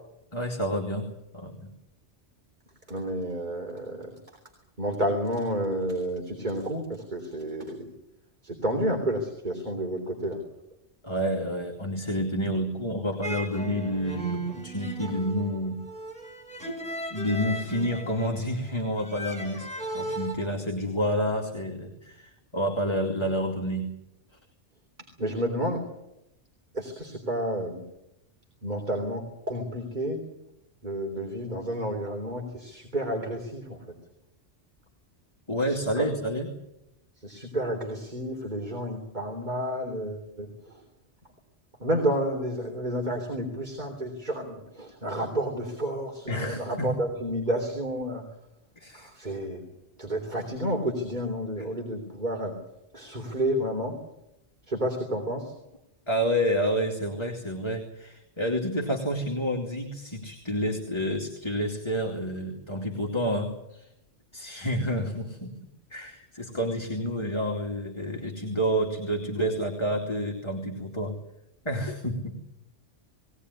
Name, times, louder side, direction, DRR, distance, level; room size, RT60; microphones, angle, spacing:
voice 1, 0.3-1.7 11.0-15.8 16.7-16.8 17.1-23.9 35.5-36.6 46.3-47.0 48.8-49.1 51.6-51.7 56.1-63.9 64.3-65.6 65.9-71.2 71.6-72.4, equal, 25° left, 1 dB, 2.5 m, -29 dB
voice 2, 2.9-4.1 4.8-7.9 8.4-10.4 25.2-25.8 26.7-27.8 28.6-30.2 30.8-33.8 35.7-36.1 37.2-40.5 41.8-48.2 48.9-49.6 50.0-52.6 52.9-54.0 54.7-55.5, equal, 40° right, 1 dB, 3.6 m, -30 dB
sound 1, 13.2-20.4, right 2 dB, 5° left, 4.5 m, -36 dB
21.0 x 18.5 x 9.8 m, 0.87 s
omnidirectional pair, 1.2 m